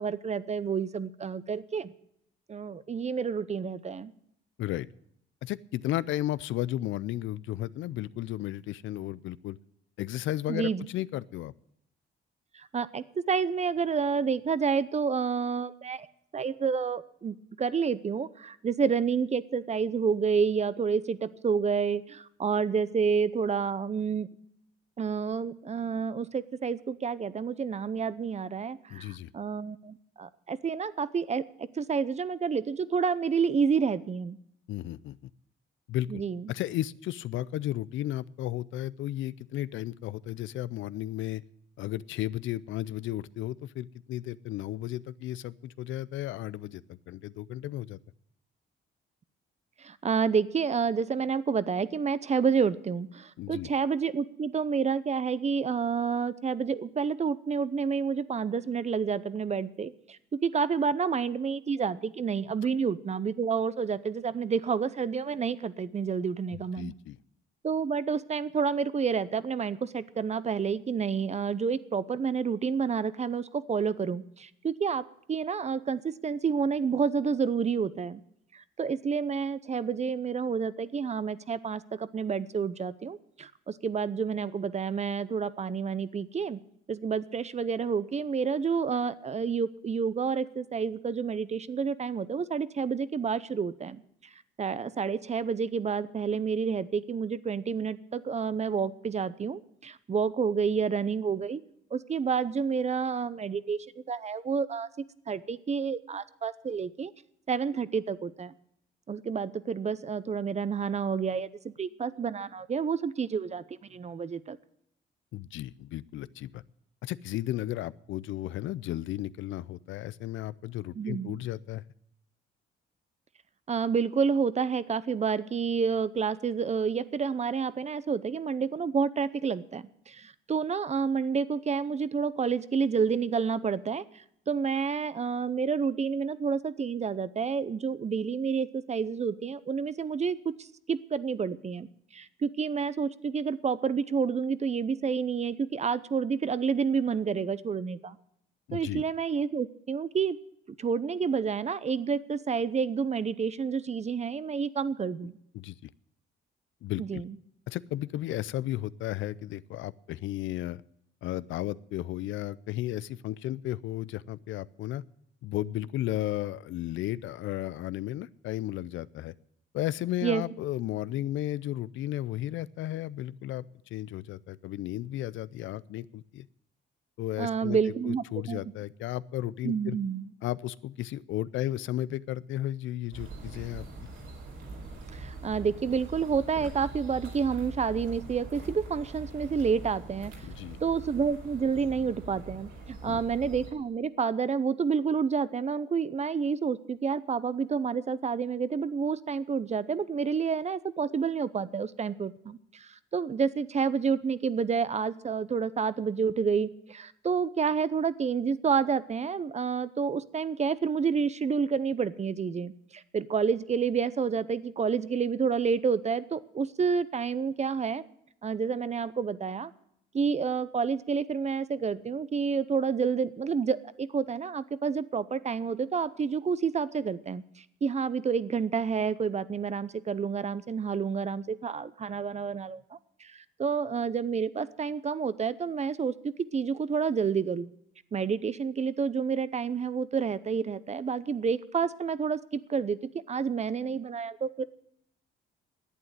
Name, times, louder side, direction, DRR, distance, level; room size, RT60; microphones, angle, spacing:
voice 1, 0.0-1.9 2.5-4.1 10.5-10.9 12.5-16.1 16.3-24.3 25.0-34.4 36.1-36.5 49.8-66.9 67.6-78.2 78.5-86.6 86.9-94.0 94.6-101.6 101.9-103.8 104.1-104.9 105.3-107.1 107.5-108.5 109.1-113.6 113.9-114.6 121.0-121.4 123.7-148.2 148.7-150.4 150.8-155.3 157.0-157.4 170.2-170.4 177.4-178.6 179.6-180.3 185.1-190.5 190.8-218.0 218.4-219.7 220.1-237.7 238.1-243.0 243.3-244.7, right 6 dB, 35° right, 16 dB, 0.7 m, -29 dB
voice 2, 5.4-9.6 10.0-11.5 28.9-29.3 34.7-35.3 35.9-36.2 36.5-41.4 41.8-48.0 53.4-53.7 66.5-67.2 115.3-116.6 117.0-121.8 148.7-149.0 155.2-155.7 156.8-157.2 157.7-160.8 161.2-165.0 165.4-169.3 169.7-176.5 177.2-177.8 178.0-180.0 180.4-183.9 190.4-190.8 193.1-193.2, left 14 dB, 75° left, 19 dB, 0.4 m, -34 dB
sound 1, 183.1-193.7, right 2 dB, 80° right, 4.7 m, -43 dB
11.0 x 8.8 x 9.4 m, 0.73 s
cardioid pair, 90°, 20 cm